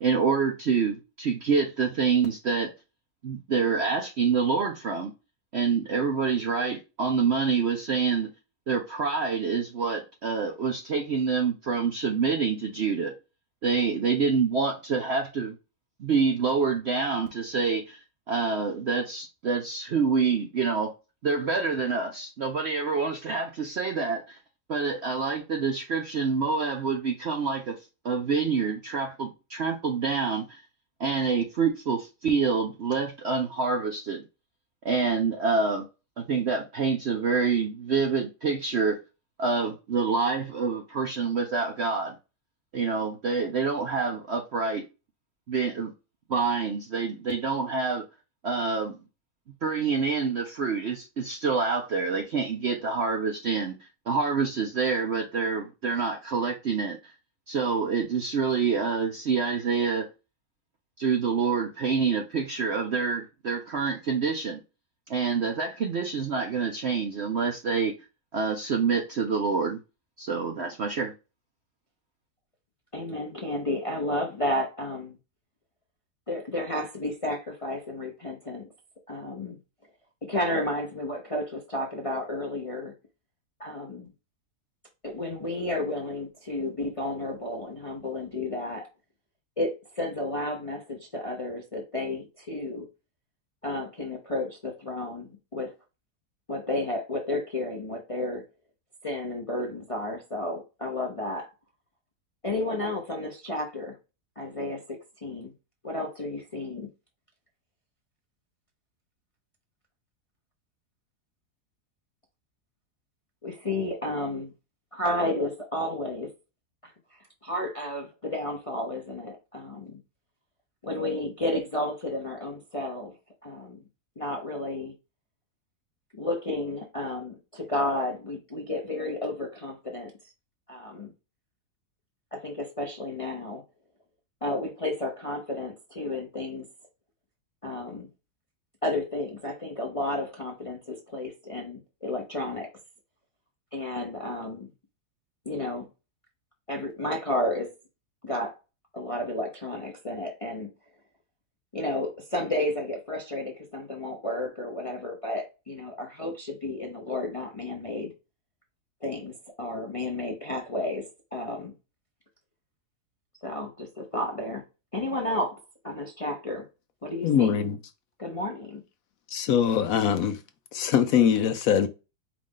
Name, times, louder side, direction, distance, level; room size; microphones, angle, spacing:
voice 1, 0.0-2.7 3.2-5.1 5.5-8.3 8.7-13.1 13.6-15.6 16.0-18.0 18.3-20.9 21.2-24.4 24.7-27.7 28.0-30.6 31.0-34.2 34.8-35.9 36.2-39.0 39.4-42.2 42.7-44.8 45.5-45.9 46.3-48.0 48.4-49.0 49.6-53.7 54.1-57.1 57.5-60.1 61.0-64.6 65.1-67.9 68.3-69.8 70.2-71.1, right 5 dB, 55° right, 0.8 m, -27 dB
voice 2, 72.9-75.2 76.3-78.7 79.1-79.6 80.3-82.9 83.6-84.1 85.0-88.9 89.6-92.9 93.6-95.7 96.5-98.4 99.0-101.5 102.4-104.0 104.4-105.5 105.8-106.9 113.4-114.5 114.9-116.3 116.8-116.9 117.4-120.0 120.8-123.1 123.4-123.8 124.2-124.9 126.1-130.1 130.7-131.1 132.3-133.6 134.4-136.7 137.6-138.1 138.8-142.7 143.7-144.7 145.5-145.9 146.7-147.7 148.2-148.5 148.9-150.7 151.7-158.1 159.0-161.7 163.4-164.6 164.9-165.6 165.8-166.7 167.0-167.7 168.2-168.8, left 1 dB, 30° left, 0.6 m, -32 dB
voice 3, 167.2-167.8 169.3-170.4 170.7-171.9, left 8 dB, 70° left, 0.9 m, -22 dB
4.9 x 2.5 x 3.6 m
omnidirectional pair, 1.7 m